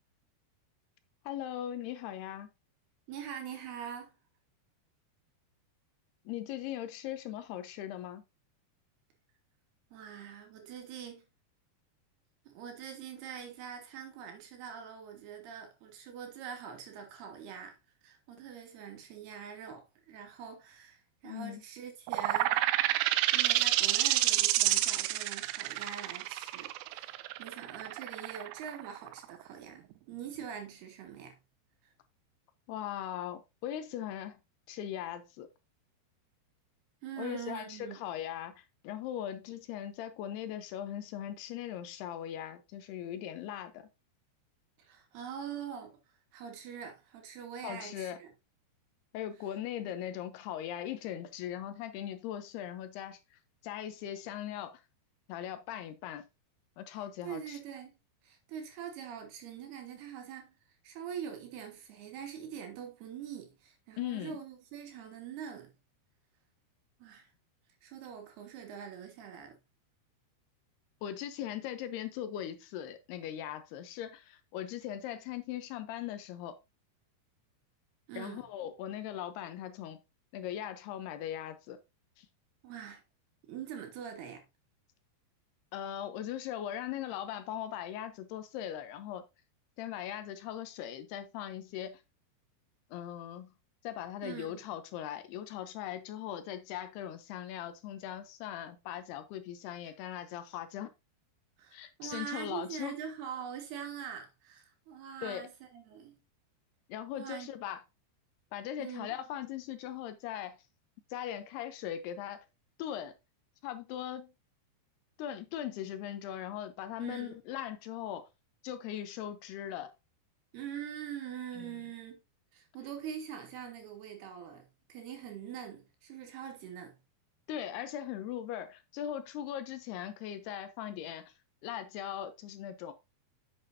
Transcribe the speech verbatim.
Hello，你好呀，你好，你好。你最近有吃什么好吃的吗？哇，我最近我最近在一家餐馆吃到了我觉得我吃过最好吃的烤鸭，我特别喜欢吃鸭肉，然后然后嗯，之前之前在国内的时候就喜欢找这种烤鸭来吃，没想到这里也有这么好吃的烤鸭。你喜欢吃什么呀？哇，我也喜欢吃鸭子，我也喜欢吃嗯。烤鸭。然后我之前在国内的时候很喜欢吃那种烧鸭，就是有一点辣的，哦，好吃好吃，我也好吃。爱吃。还有国内的那种烤鸭，一整只，然后他给你剁碎，然后加加一些香料调料拌一拌，呃，超级好对对吃。对对，超级好吃，你就感觉它好像稍微有一点肥，但是一点都不腻，然后肉嗯。又非常的嫩，说的我口水都要流下来了。我之前在这边做过一次那个鸭子，是我之前在餐厅上班的时候，然嗯。后我那个老板他从那个亚超买的鸭子，哇，你怎么做的呀？呃，我就是我让那个老板帮我把鸭子剁碎了，然后先把鸭子焯个水，再放一些，嗯，再把它的油嗯。炒出来，油炒出来之后再加各种香料，葱姜蒜、八角、桂皮、香叶、干辣椒、花椒、生臭、哇，听起来老抽。就好香啊！哇对，塞。然后就哇。是把把这些调料嗯。放进去之后，再加点开水给它炖，差不多炖炖几十分钟，然后把它焖嗯。烂之后就可以收汁了。嗯。嗯，我都可以想象那个味道了，肯定很嫩，是不是超级嫩？对，而且很入味儿。最后出锅之前可以再放点辣椒，就是那种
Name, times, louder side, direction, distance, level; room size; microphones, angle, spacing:
voice 1, 1.3-2.5 6.3-8.2 21.2-21.6 32.7-34.4 34.7-35.5 37.2-43.9 47.6-48.2 49.1-54.8 55.3-56.3 56.8-57.6 64.0-64.4 71.0-76.6 78.1-80.0 80.3-81.8 82.2-82.3 85.7-89.2 89.8-92.0 92.9-93.5 93.8-100.9 101.7-103.0 105.2-105.5 106.9-107.8 108.5-110.6 111.1-112.5 112.8-113.1 113.6-114.3 115.2-118.3 118.6-119.9 121.6-121.7 127.5-131.3 131.6-132.9, left 11 dB, 80° left, 2.6 m, -39 dB
voice 2, 3.1-4.1 9.9-11.3 12.5-17.8 18.0-22.7 23.3-31.4 31.8-31.9 37.0-38.0 44.8-46.0 46.3-48.3 49.9-50.0 56.9-58.0 58.2-60.6 60.8-65.7 67.0-67.3 67.8-69.6 78.1-78.5 82.6-83.0 83.4-84.4 94.2-94.6 99.9-100.0 101.6-106.2 107.2-107.5 108.8-109.1 117.0-117.4 120.5-122.2 122.5-127.0, right 8 dB, 70° right, 3.5 m, -44 dB
sound 1, 22.1-29.4, right 16 dB, 90° right, 2.8 m, -29 dB
8.7 x 7.2 x 2.6 m
omnidirectional pair, 4.9 m